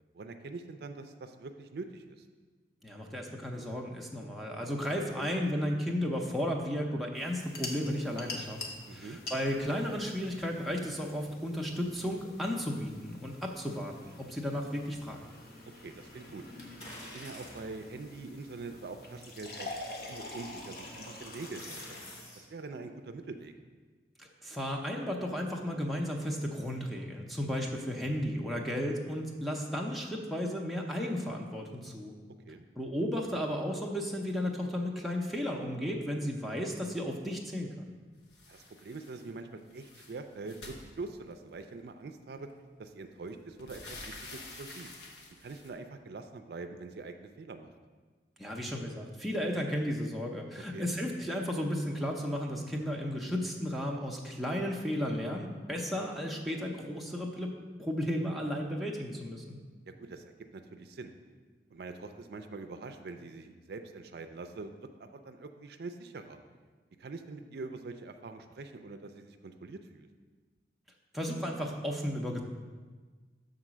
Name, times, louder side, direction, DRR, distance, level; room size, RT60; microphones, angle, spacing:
voice 1, 0.1-2.3 5.2-5.3 8.9-9.2 15.8-16.4 17.0-21.8 22.4-23.5 32.4-32.6 38.5-42.5 42.8-44.9 45.4-47.7 50.7-50.9 59.9-61.1 61.7-66.4 67.0-70.1, right 3 dB, 65° right, 7 dB, 0.4 m, -44 dB
voice 2, 2.8-8.6 8.9-15.2 24.2-32.1 32.8-37.9 48.4-57.5 57.8-59.6 71.1-72.4, equal, ahead, 0 dB, 0.6 m, -34 dB
sound 1, 7.1-22.2, left 2 dB, 55° left, 0.9 m, -46 dB
sound 2, 16.6-17.8 18.4-18.5 20.1-20.4 20.9-22.4 22.8-22.9, left 1 dB, 40° left, 1.5 m, -48 dB
sound 3, 38.3-39.3 39.6-41.5 42.5-42.6 43.0-45.7, left 2 dB, 90° left, 1.0 m, -49 dB
6.6 x 3.9 x 6.0 m, 1.4 s
head